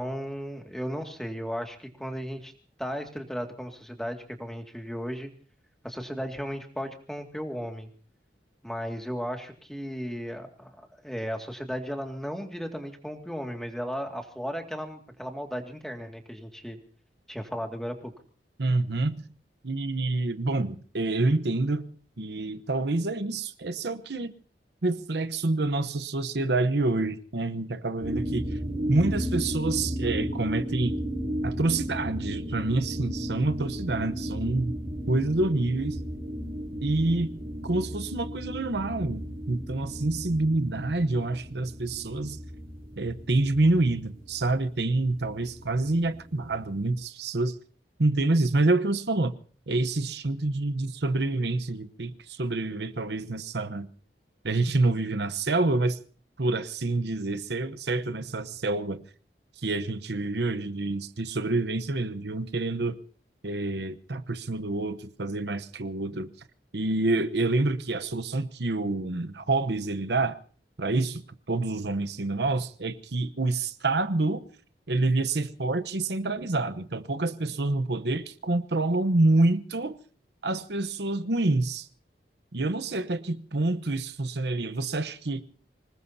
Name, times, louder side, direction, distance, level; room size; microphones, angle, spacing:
voice 1, 0.0-2.5 2.8-5.3 5.8-7.9 8.6-16.8 17.3-18.1, equal, ahead, 2.1 m, -35 dB
voice 2, 18.6-19.3 19.6-24.3 24.8-28.4 28.9-30.9 31.4-34.7 35.1-36.0 36.8-37.4 37.6-42.4 43.0-47.5 48.0-49.3 49.7-53.9 54.4-56.0 56.4-59.0 59.6-63.0 63.4-66.3 66.7-70.4 70.8-74.4 74.9-80.0 80.4-81.9 82.5-85.4, right 2 dB, 80° right, 1.0 m, -27 dB
sound 1, 28.0-46.9, equal, 50° right, 4.9 m, -34 dB
26.0 x 19.5 x 2.8 m
head